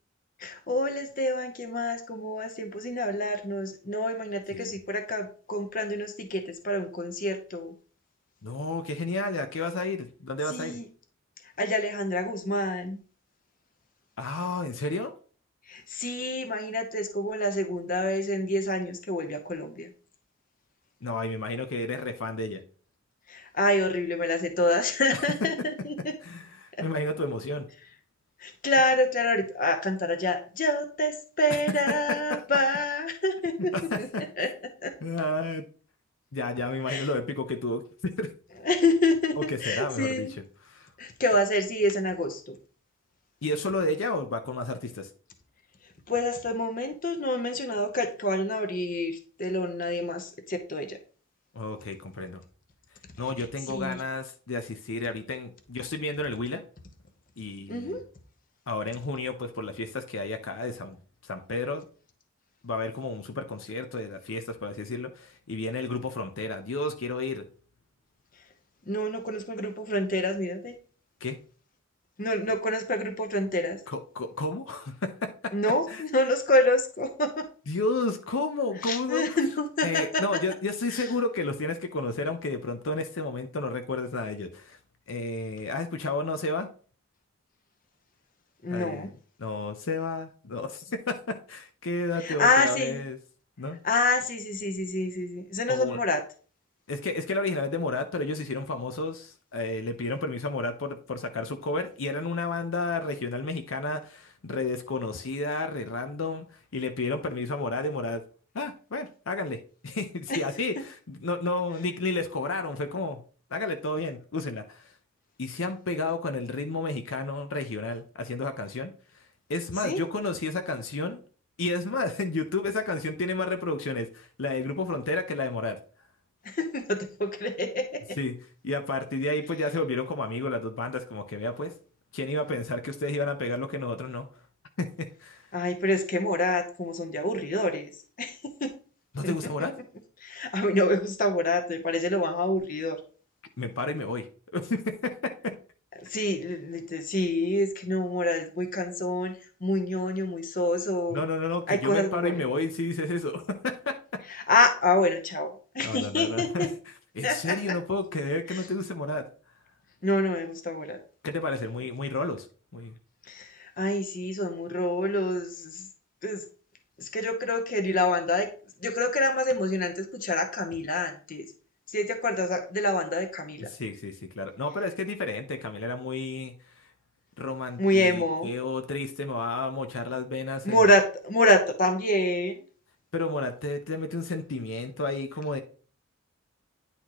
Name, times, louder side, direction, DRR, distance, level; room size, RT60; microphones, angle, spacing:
voice 1, 0.4-7.7 10.5-10.8 11.6-13.0 15.7-19.9 23.3-25.9 28.4-33.7 34.0-34.1 34.4-34.5 34.8-34.9 36.9-37.1 38.6-40.3 41.0-42.6 46.1-51.0 53.7-54.0 57.7-58.0 68.9-70.7 72.2-73.8 75.5-77.5 78.8-80.4 80.9-81.0 88.6-89.1 92.2-93.0 93.8-96.2 110.3-110.4 119.8-120.0 126.4-128.2 135.5-137.9 138.2-138.4 138.6-138.7 139.2-139.5 140.2-143.0 146.0-149.3 149.6-151.2 151.7-152.3 154.3-156.7 157.2-157.7 158.5-158.6 160.0-161.0 163.3-165.9 166.2-166.4 167.0-168.5 168.8-171.4 171.9-173.7 177.8-178.5 180.6-182.6, left 1 dB, 40° left, 7 dB, 0.8 m, -27 dB
voice 2, 8.4-10.8 14.2-15.1 21.0-22.6 25.1-25.2 26.2-27.7 31.5-31.8 32.1-32.4 33.7-34.2 35.0-35.6 36.3-38.3 39.5-40.3 40.7-40.9 43.4-45.1 51.5-52.4 53.2-56.6 57.4-58.0 58.7-61.0 61.2-61.9 62.6-67.5 71.2-71.4 73.9-75.5 75.9-76.0 77.7-79.4 79.8-84.8 85.1-86.7 88.7-89.1 89.4-93.2 93.6-93.8 95.7-96.0 96.9-106.5 106.7-108.2 108.5-113.2 113.5-114.8 115.4-118.9 119.5-121.2 121.6-125.8 128.2-128.4 128.6-131.7 132.1-134.3 134.8-134.9 135.2-135.4 139.1-139.7 143.6-144.3 144.5-145.5 151.1-154.2 155.8-156.7 157.1-159.3 161.2-162.5 162.7-162.9 173.7-176.5 177.4-180.8 183.1-185.6, left 2 dB, 80° left, 8 dB, 0.7 m, -31 dB
9.7 x 4.2 x 3.0 m, 0.40 s
head